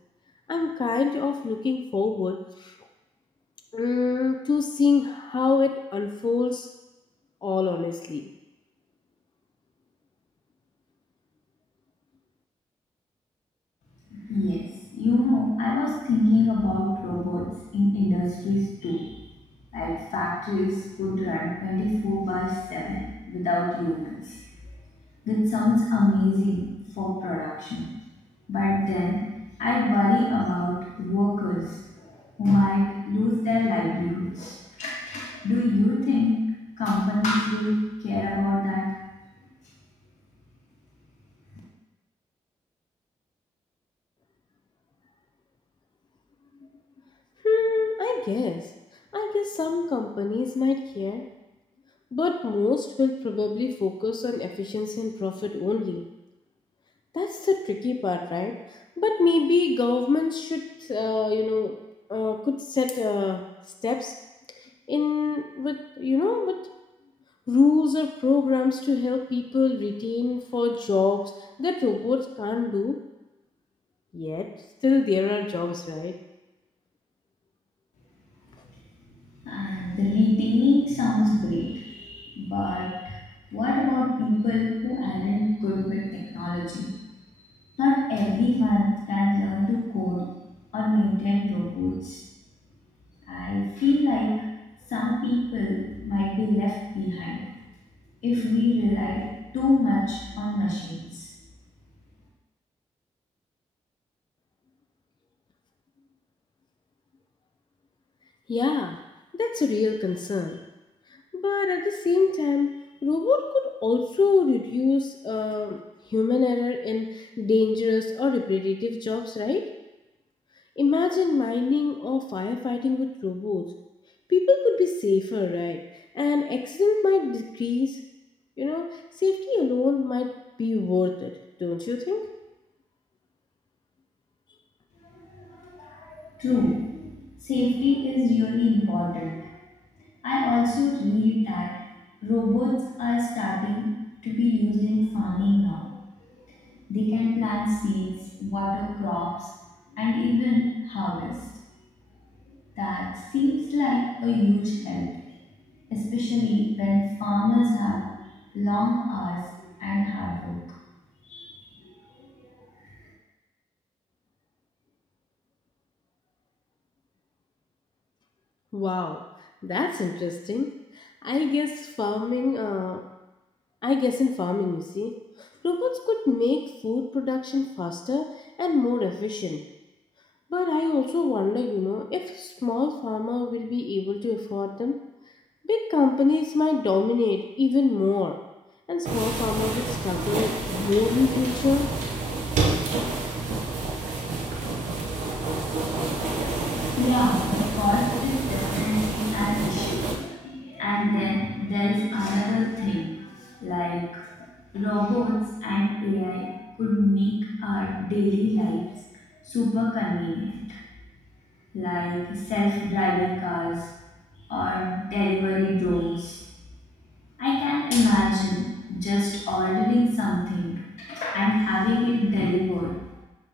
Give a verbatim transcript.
I'm kind of looking forward mm, to seeing how it unfolds, all honestly. Yes, you know, I was thinking about robots in industries too. Like factories could run twenty-four by seven without humans. That sounds amazing for production. But then I worry about workers who might lose their livelihoods. Do you think companies will care about that? Hmm, I guess. I guess some companies might care, but most will probably focus on efficiency and profit only. That's the tricky part, right? But maybe governments should, uh, you know, uh, could set uh, steps in with, you know, with rules or programs to help people retain for jobs that robots can't do. Yet, still there are jobs, right? And the retaining sounds great, but what about people who aren't good with technology? Not everyone can learn to code or maintain robots. I feel like some people might be left behind if we rely too much on machines. Yeah, that's a real concern. But at the same time, robot could also reduce uh, human error in dangerous or repetitive jobs, right? Imagine mining or firefighting with robots. People could be safer, right? And accident might decrease. You know, safety alone might be worth it, don't you think? True, safety is really important. I also read that robots are starting to be used in farming now. They can plant seeds, water crops, and even harvest. That seems like a huge help, especially when farmers have long hours and hard work. Wow, that's interesting. I guess farming, uh, I guess in farming, you see, robots could make food production faster and more efficient. But I also wonder, you know, if small farmer will be able to afford them. Big companies might dominate even more, and small farmers will struggle more in future. Yeah, the cost is definitely an issue. And then there is another thing like robots and A I could make our daily lives super convenient, like self driving cars or delivery drones. I can imagine just ordering something and having it delivered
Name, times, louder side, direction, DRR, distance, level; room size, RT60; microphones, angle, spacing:
voice 1, 0.5-2.7 3.7-6.7 7.4-8.2 47.4-48.7 49.1-51.3 52.1-56.0 57.1-61.7 62.1-63.4 63.8-64.2 64.6-66.6 67.5-73.0 74.1-74.5 74.8-76.1 108.5-109.0 109.3-110.6 111.3-112.7 113.0-115.8 116.1-119.6 120.8-123.7 124.3-128.0 128.6-130.3 130.6-131.3 131.6-132.2 168.7-173.0 173.8-175.1 175.4-179.6 180.5-185.0 185.6-188.4 188.9-191.9, left 4 dB, 40° left, 4 dB, 0.5 m, -25 dB
voice 2, 14.1-14.7 14.9-17.5 17.7-19.1 19.7-24.3 25.3-26.7 27.0-27.9 28.5-29.2 29.6-31.7 32.4-36.3 36.8-38.9 79.4-83.2 83.5-86.9 87.8-90.2 90.7-92.2 93.3-94.3 94.9-97.4 98.2-99.2 99.5-101.3 135.6-136.1 136.4-137.1 137.4-139.4 140.2-141.7 142.2-142.7 143.0-143.9 144.2-145.8 146.9-149.3 150.0-151.3 152.8-153.1 153.3-155.0 155.9-158.2 158.5-160.6 161.3-161.4 196.1-196.2 197.0-204.1 204.7-206.5 206.8-208.8 209.5-210.8 211.7-213.8 214.5-216.4 217.4-220.8 221.1-222.9, left 2 dB, 85° left, -4 dB, 1.5 m, -25 dB
sound 1, 189.0-200.1, right 3 dB, 90° right, 0.7 m, -29 dB
10.0 x 3.5 x 2.9 m, 1.0 s
supercardioid pair, 45°, 12 cm